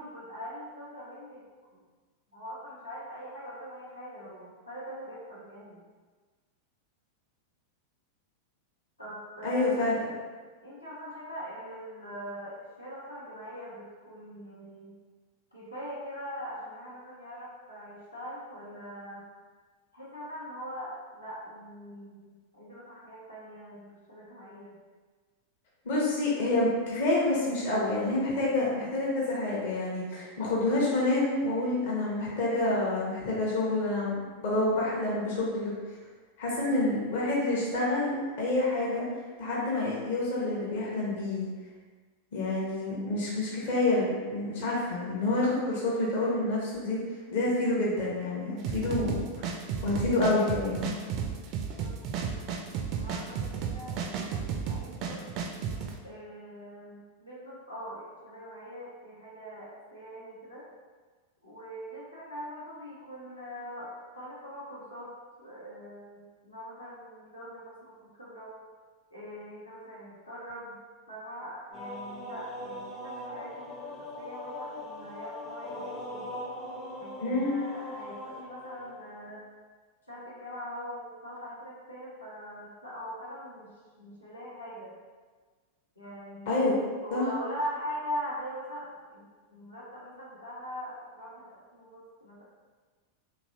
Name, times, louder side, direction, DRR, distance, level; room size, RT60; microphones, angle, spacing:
voice 1, 0.0-1.4 1.7-1.8 2.3-5.8 9.0-9.9 10.6-14.9 15.5-19.2 19.9-24.8 51.5-51.9 52.2-52.6 52.9-55.2 56.0-60.6 61.4-65.1 65.4-68.5 69.1-70.8 71.1-76.3 77.0-79.4 80.1-83.7 84.0-85.0 86.0-92.4, equal, 85° left, -7 dB, 0.8 m, -42 dB
voice 2, 9.4-10.1 25.8-35.7 36.4-39.0 39.4-41.5 42.3-47.0 47.3-49.5 49.8-50.9 77.2-77.6 86.5-86.7 87.1-87.3, left 2 dB, 55° left, -5 dB, 0.7 m, -28 dB
sound 1, 48.6-55.9, right 6 dB, 40° right, 0.3 m, -33 dB
sound 2, 71.7-79.4, left 1 dB, 25° left, 0.4 m, -41 dB
3.1 x 2.8 x 2.6 m, 1.4 s
figure-of-eight pair, 90°, 0 cm